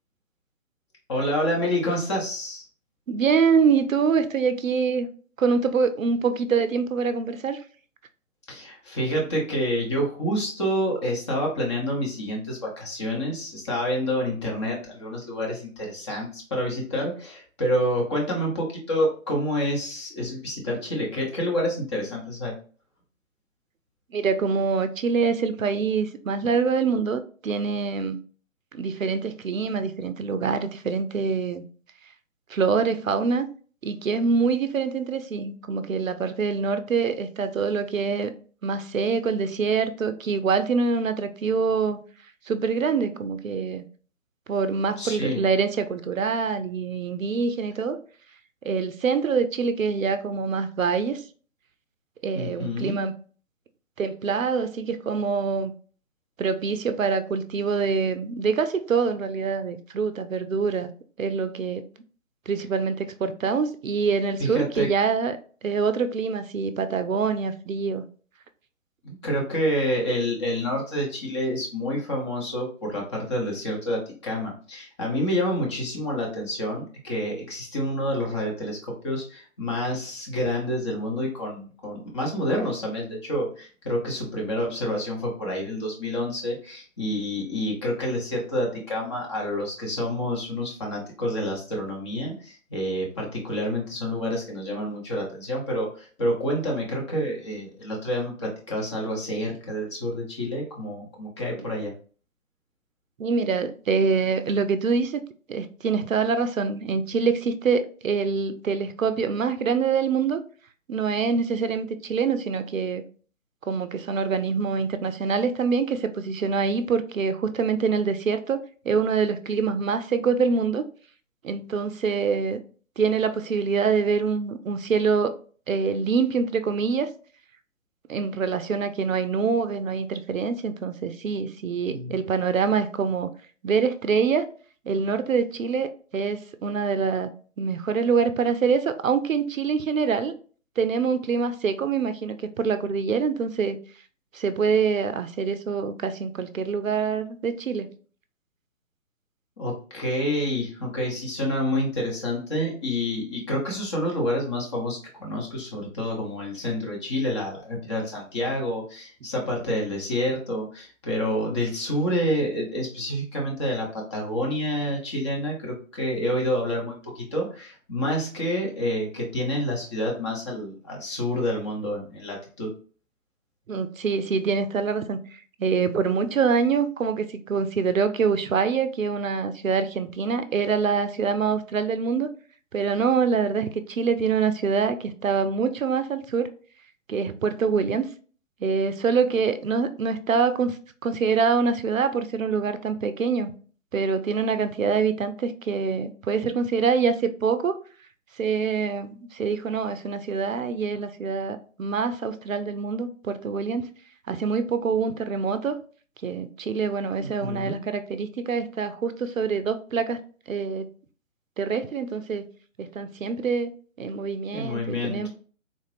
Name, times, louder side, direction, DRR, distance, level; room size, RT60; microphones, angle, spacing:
voice 1, 1.1-2.6 8.5-22.5 45.0-45.4 52.3-53.0 64.4-64.9 69.0-101.9 131.9-132.2 149.6-172.7 207.2-207.7 214.5-215.3, equal, 20° left, -1 dB, 0.7 m, -28 dB
voice 2, 3.1-5.1 5.4-7.6 24.1-28.2 28.7-31.6 32.5-33.5 33.8-38.3 38.6-42.0 42.5-43.8 44.5-48.0 48.6-51.2 52.2-53.1 54.0-55.7 56.4-60.9 61.2-61.8 62.5-68.0 101.6-101.7 103.2-105.2 105.5-110.4 110.9-113.0 113.7-120.8 121.4-122.6 123.0-125.4 125.7-127.1 128.1-133.3 133.6-134.5 134.9-137.3 137.6-140.3 140.8-143.8 144.3-147.9 173.7-182.3 182.7-186.5 187.1-188.1 188.6-190.8 191.0-193.5 193.9-197.7 198.4-203.9 204.3-205.8 206.2-210.2 210.5-210.9 211.6-212.4 212.8-213.7 214.0-215.3, right 5 dB, 80° right, 11 dB, 0.6 m, -25 dB
3.8 x 2.5 x 3.2 m, 0.41 s
figure-of-eight pair, 135°, 40 cm